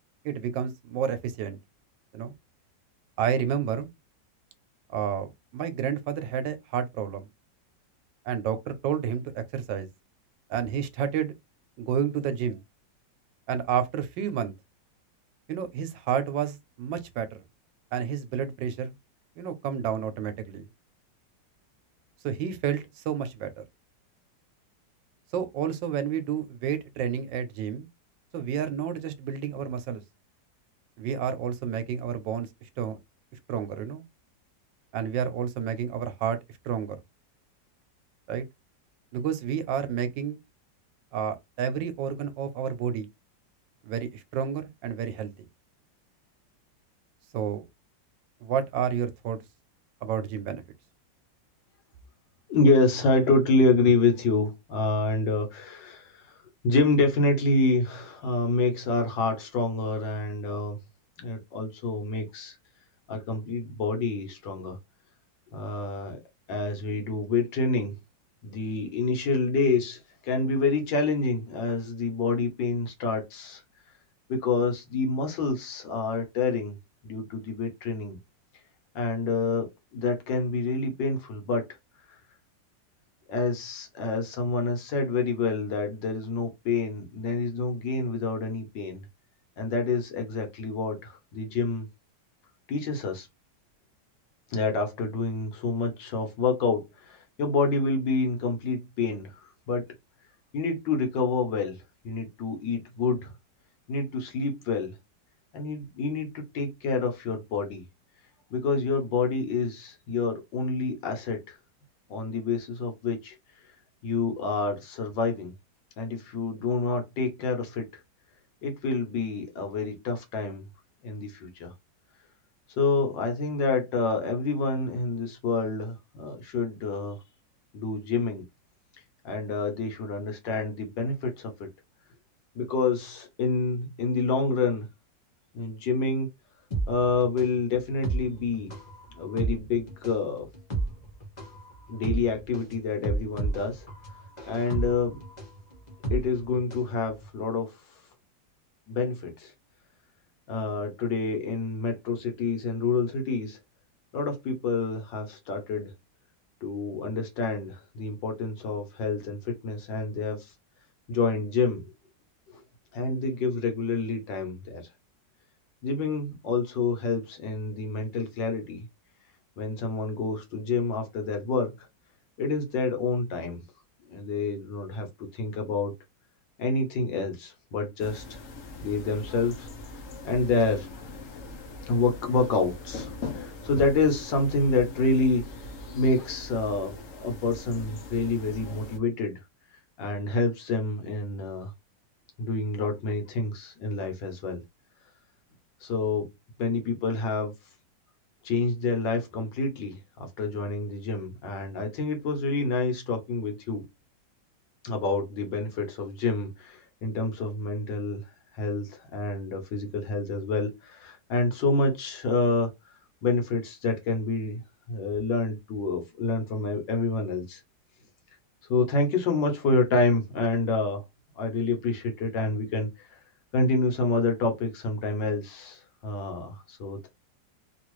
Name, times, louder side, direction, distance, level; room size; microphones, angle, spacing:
voice 1, 0.2-1.6 2.1-2.3 3.2-3.9 4.9-7.3 8.3-9.9 10.5-11.3 11.8-12.6 13.5-14.5 15.5-17.4 17.9-18.9 19.4-20.7 22.2-23.6 25.3-27.9 28.3-30.0 31.0-32.5 32.8-33.0 33.5-34.0 34.9-36.4 36.6-37.0 38.3-38.4 39.1-40.4 41.1-43.1 43.8-45.3 47.3-47.6 48.4-49.4 50.0-50.6, right 8 dB, 80° right, 1.3 m, -30 dB
voice 2, 52.5-56.4 56.6-60.8 61.2-62.6 63.1-64.8 65.5-66.2 66.5-68.0 68.4-73.6 74.3-76.8 77.0-78.2 78.9-81.7 83.3-89.0 89.6-91.9 92.7-93.3 94.5-99.3 99.7-99.8 100.5-101.8 102.0-103.3 103.9-104.9 105.5-107.8 108.5-111.6 112.1-113.3 114.0-115.5 116.0-117.9 118.6-120.6 121.0-121.7 122.8-127.2 127.7-128.4 129.2-131.7 132.5-134.9 135.5-136.3 136.9-138.7 139.1-140.5 141.9-143.9 144.5-145.2 146.1-147.7 148.9-149.5 150.5-153.6 154.1-155.9 156.6-160.5 161.1-161.9 162.9-164.8 165.8-168.8 169.6-171.9 172.4-173.6 174.1-175.9 176.6-178.4 178.8-179.7 180.2-180.9 181.8-186.9 187.2-189.4 190.0-191.7 192.4-194.6 195.8-196.3 196.6-197.5 198.4-200.0 200.4-203.8 204.8-208.2 208.5-212.7 213.2-214.6 214.9-217.6 218.7-221.0 221.4-222.9 223.5-227.1, left 3 dB, 80° left, 1.7 m, -27 dB
sound 1, 136.7-146.9 147.2-147.3, right 3 dB, 30° left, 0.9 m, -32 dB
sound 2, 178.0-189.0, left 3 dB, 60° left, 0.8 m, -41 dB
3.5 x 2.4 x 3.1 m
omnidirectional pair, 2.0 m